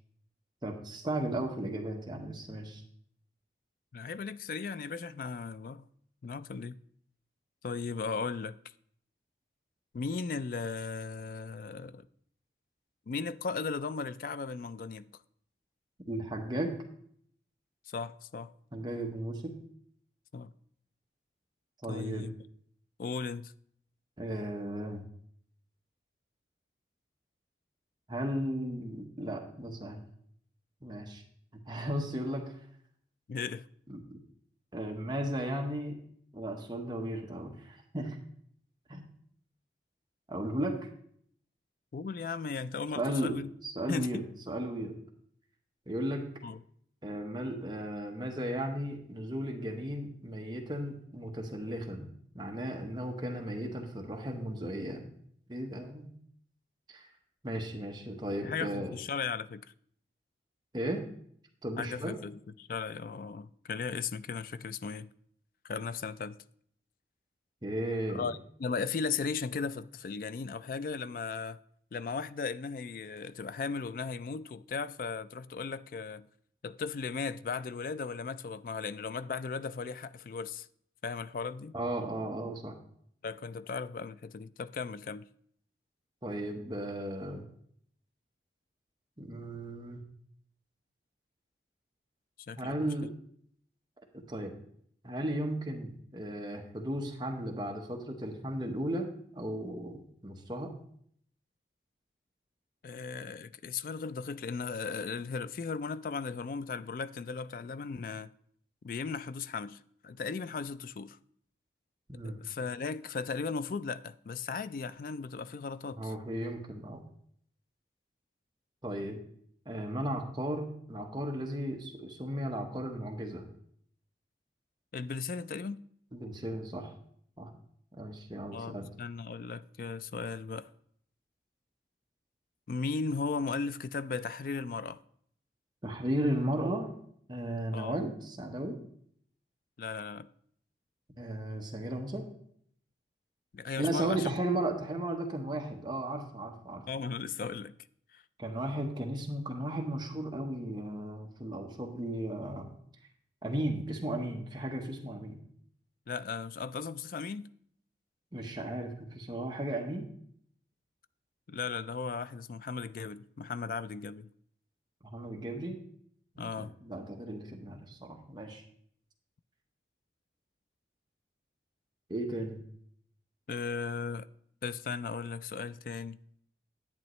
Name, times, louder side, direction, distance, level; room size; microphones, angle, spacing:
voice 1, 0.6-2.8 16.1-16.7 18.7-19.6 21.8-22.3 24.2-25.0 28.1-30.0 30.8-31.2 31.5-32.6 33.9-34.2 34.7-36.0 36.3-38.2 38.9-39.0 40.3-40.9 43.0-43.4 43.6-45.0 45.9-46.2 47.0-52.1 52.3-55.1 55.5-56.1 56.9-57.1 57.4-58.9 60.7-61.1 61.6-62.2 67.6-68.3 81.7-82.8 86.2-87.4 89.2-90.0 92.6-93.1 94.1-94.5 95.0-99.1 99.3-100.7 112.1-112.4 116.0-117.0 118.8-119.2 119.7-123.5 126.1-126.9 127.4-127.5 128.0-128.9 135.8-136.9 137.3-138.8 141.2-142.3 143.8-146.9 148.4-152.7 153.4-155.4 158.3-160.1 165.1-165.8 166.3-168.6 172.1-172.6, right 1 dB, 25° right, 1.0 m, -35 dB
voice 2, 3.9-5.9 6.2-6.8 7.6-8.6 9.9-12.1 13.1-15.1 17.9-18.5 20.3-20.5 21.9-22.4 23.0-23.5 33.3-33.7 41.9-43.5 43.9-44.3 46.4-46.6 58.4-59.7 61.8-65.1 65.6-66.4 68.1-71.6 71.9-76.3 76.6-80.7 81.0-81.7 83.2-85.3 92.5-92.8 102.8-108.3 108.8-111.2 112.2-116.1 124.9-125.8 128.5-130.7 132.7-135.0 137.7-138.0 139.8-140.3 143.5-144.4 146.9-147.8 148.1-148.2 156.1-157.5 161.5-164.3 166.4-166.7 173.5-174.3 174.6-176.2, left 5 dB, 50° left, 0.3 m, -37 dB
10.5 x 8.8 x 3.1 m
head